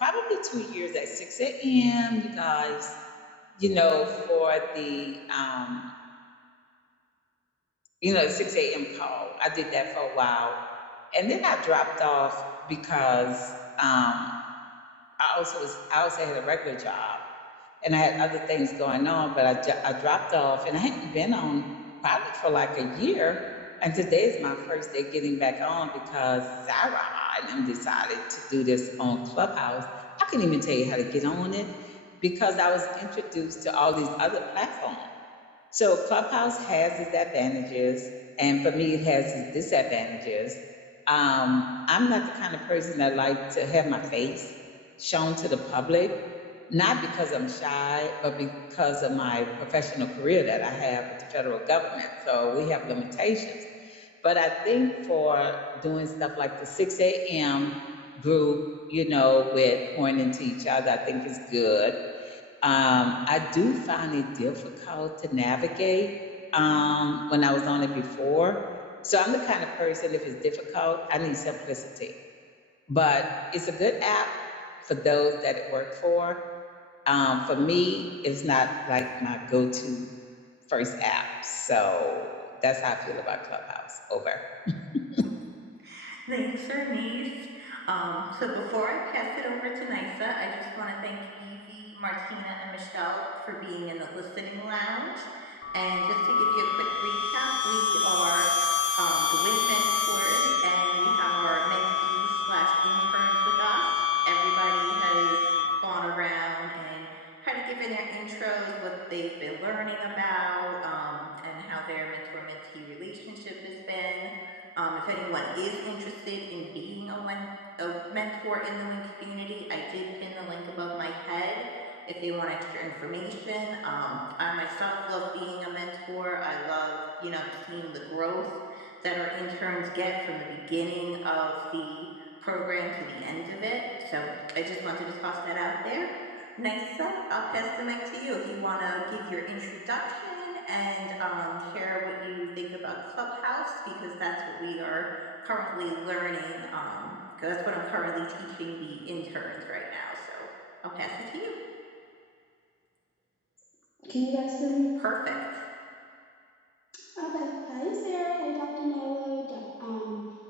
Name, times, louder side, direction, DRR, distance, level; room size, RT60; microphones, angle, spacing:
voice 1, 0.0-2.9 3.6-5.8 8.0-10.6 11.1-12.3 12.7-13.4 13.8-14.3 15.2-17.2 17.8-21.7 22.0-23.4 23.8-29.8 30.2-31.7 32.2-35.1 35.7-38.0 38.4-40.5 41.1-44.4 45.0-46.1 46.7-51.0 51.3-53.6 53.9-55.6 55.8-57.8 58.2-58.6 58.9-61.9 62.3-66.1 66.5-68.5 69.0-72.1 72.9-73.3 73.5-74.3 74.9-76.4 77.1-80.1 80.7-83.8 84.1-84.4 84.7-85.3, left 4 dB, 30° left, 7 dB, 0.3 m, -26 dB
voice 2, 85.8-98.5 99.0-103.9 104.2-117.5 117.8-132.1 132.4-145.0 145.4-150.5 150.8-151.5 155.0-155.6, right 1 dB, 55° right, -1 dB, 1.0 m, -33 dB
sound 1, 95.6-106.0, left 5 dB, 85° left, 0.6 m, -26 dB
voice 3, 154.0-154.9 157.1-160.2, equal, 15° left, -9 dB, 1.1 m, -31 dB
8.7 x 3.5 x 6.7 m, 2.3 s
head